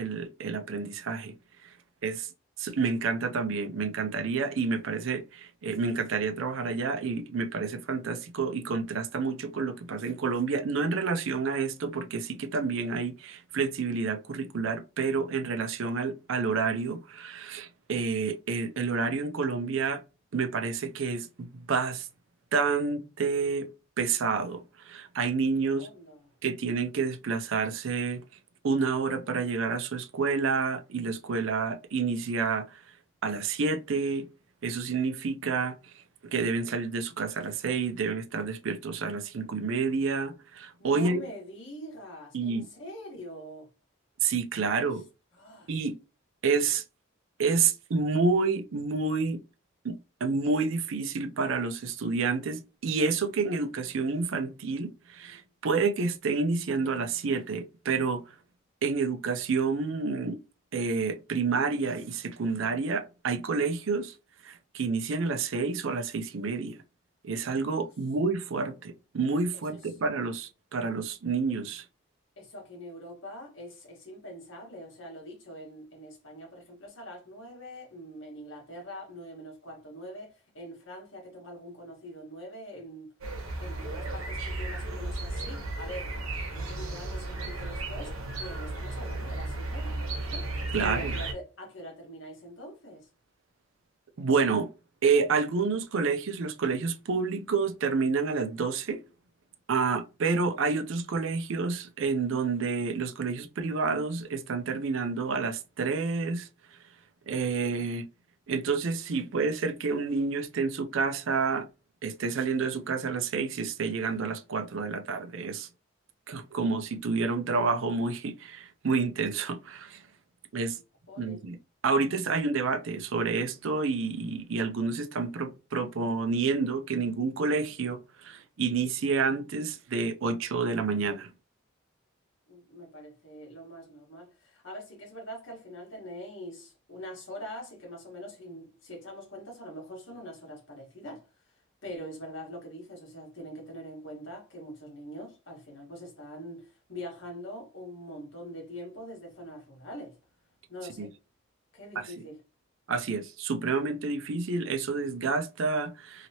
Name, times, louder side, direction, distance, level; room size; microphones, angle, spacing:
voice 1, 0.0-1.3 2.0-2.3 2.6-20.0 20.3-22.1 22.5-23.7 24.0-25.9 26.4-28.2 28.6-32.8 33.2-34.3 34.6-35.8 36.2-41.2 42.3-42.6 44.2-45.0 45.7-46.0 46.4-46.8 47.4-49.4 49.8-58.2 58.8-60.4 60.7-64.1 64.4-66.8 67.2-71.8 90.7-91.1 94.2-94.7 95.0-99.0 99.7-106.5 107.3-108.1 108.5-111.7 112.0-115.7 116.3-120.0 120.5-120.8 121.2-121.6 121.8-131.3 151.0-151.1 152.0-152.1 152.9-156.3, right 4 dB, 70° right, 0.5 m, -29 dB
voice 2, 25.6-26.2 40.8-43.7 44.6-44.9 45.3-45.8 69.7-69.8 72.4-83.1 83.6-86.1 86.5-90.5 90.8-93.1 121.1-121.4 132.5-141.2 141.8-150.1 150.7-151.1 151.7-152.4, equal, 65° left, 1.3 m, -43 dB
sound 1, 83.2-91.3, right 2 dB, 90° right, 1.0 m, -34 dB
3.0 x 2.8 x 2.7 m
head